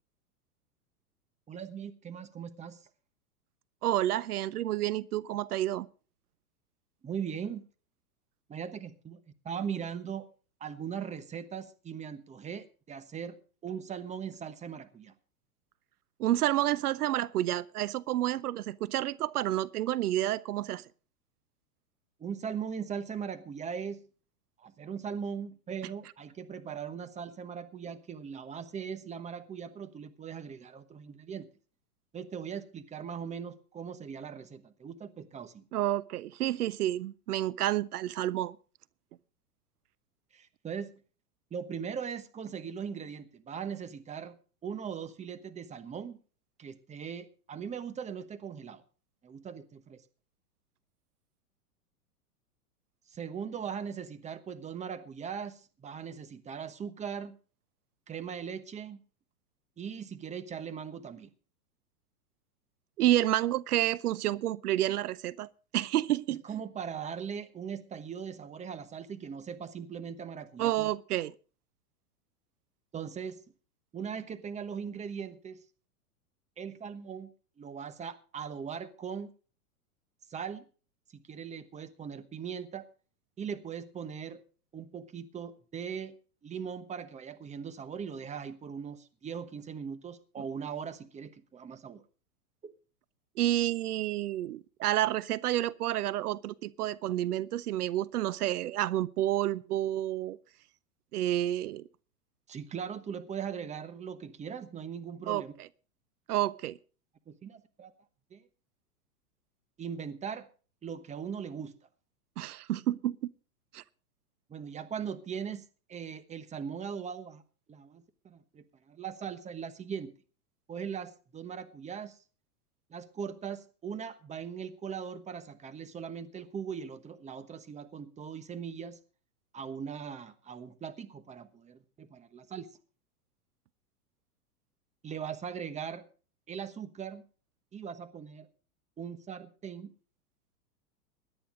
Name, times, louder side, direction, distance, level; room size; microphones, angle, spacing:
voice 1, 1.5-2.8 7.0-7.6 8.5-10.3 10.6-13.3 13.6-15.1 22.2-24.0 24.6-31.5 32.1-35.6 40.3-41.0 41.5-44.4 44.6-46.2 46.6-48.8 49.2-50.0 53.1-57.4 58.1-59.0 59.8-61.3 66.4-70.9 72.9-73.4 73.9-75.6 76.6-77.3 77.6-79.3 80.3-80.7 81.3-82.9 83.4-84.4 84.7-86.1 86.4-92.0 92.6-92.7 102.5-105.5 107.3-107.9 108.3-108.4 109.8-110.5 110.8-111.7 114.5-115.6 115.9-117.4 117.7-120.1 120.7-122.2 122.9-129.0 129.5-132.7 135.0-136.0 136.5-137.2 137.7-138.5 139.0-139.9, right 7 dB, 15° right, 1.1 m, -39 dB
voice 2, 3.8-5.9 16.2-20.8 35.7-38.6 63.0-66.4 70.6-71.3 90.4-90.5 93.4-100.4 101.1-101.9 105.3-105.7 106.3-106.8 112.4-113.2 113.7-113.8, right 13 dB, 80° right, 0.7 m, -29 dB
17.5 x 11.5 x 3.8 m
hypercardioid pair, 125°, 45 cm